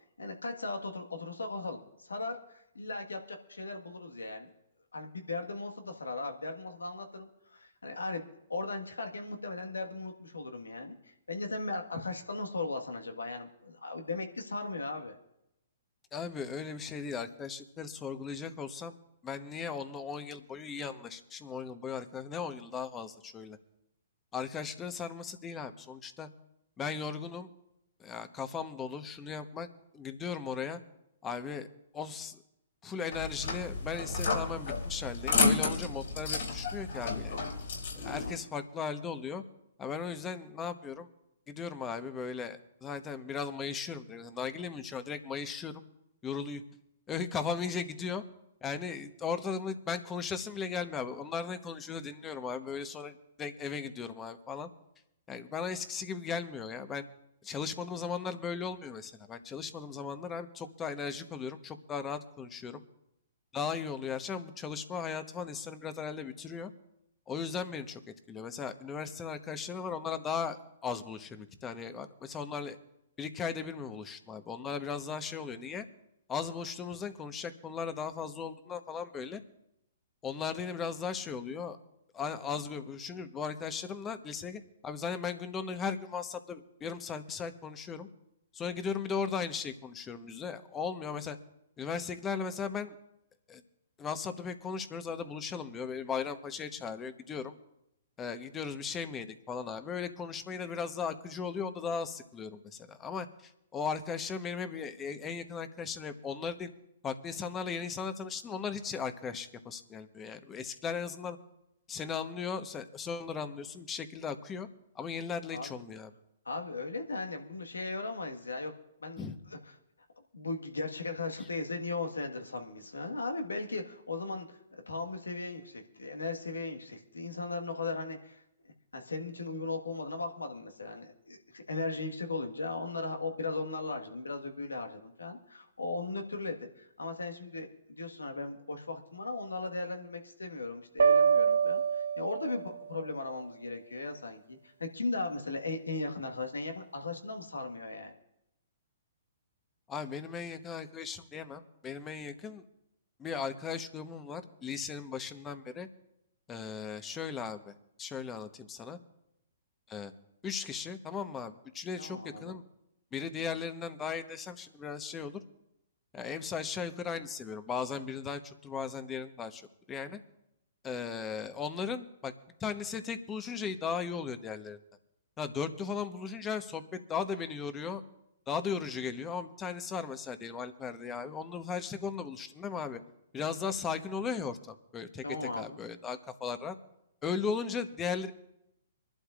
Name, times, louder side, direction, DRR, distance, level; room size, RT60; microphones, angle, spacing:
voice 1, 0.2-4.5 4.9-10.9 11.3-15.1 38.2-38.4 115.5-115.7 116.4-118.7 119.0-119.7 120.3-124.6 124.8-128.4 128.9-148.1 162.0-162.5 185.2-185.8, left 3 dB, 85° left, 4 dB, 1.6 m, -37 dB
voice 2, 16.1-19.0 19.2-23.6 24.3-26.3 26.8-27.5 28.0-29.7 29.9-30.8 31.2-31.7 31.9-32.4 32.8-37.4 38.0-39.4 39.8-41.1 41.5-45.8 46.2-46.6 47.1-48.2 48.6-54.7 55.3-57.1 57.4-62.8 63.5-66.7 67.3-72.8 73.2-75.9 76.3-79.4 80.2-81.8 82.1-88.1 88.5-91.4 91.8-92.9 93.5-93.6 94.0-97.5 98.2-106.7 107.0-111.4 111.9-114.7 114.9-116.1 119.2-119.4 121.4-121.5 149.9-152.6 153.2-155.9 156.5-159.0 159.9-160.1 160.4-162.6 163.1-165.4 166.1-169.6 169.9-170.2 170.8-172.3 172.6-174.8 175.4-178.0 178.5-183.0 183.3-186.8 187.2-188.3, left 6 dB, 20° left, 9 dB, 1.1 m, -37 dB
sound 1, 33.1-38.3, left 4 dB, 65° left, 4.7 m, -31 dB
sound 2, 141.0-142.9, right 7 dB, 70° right, 1.1 m, -25 dB
26.5 x 11.5 x 2.5 m, 0.83 s
hypercardioid pair, 125°, 0 cm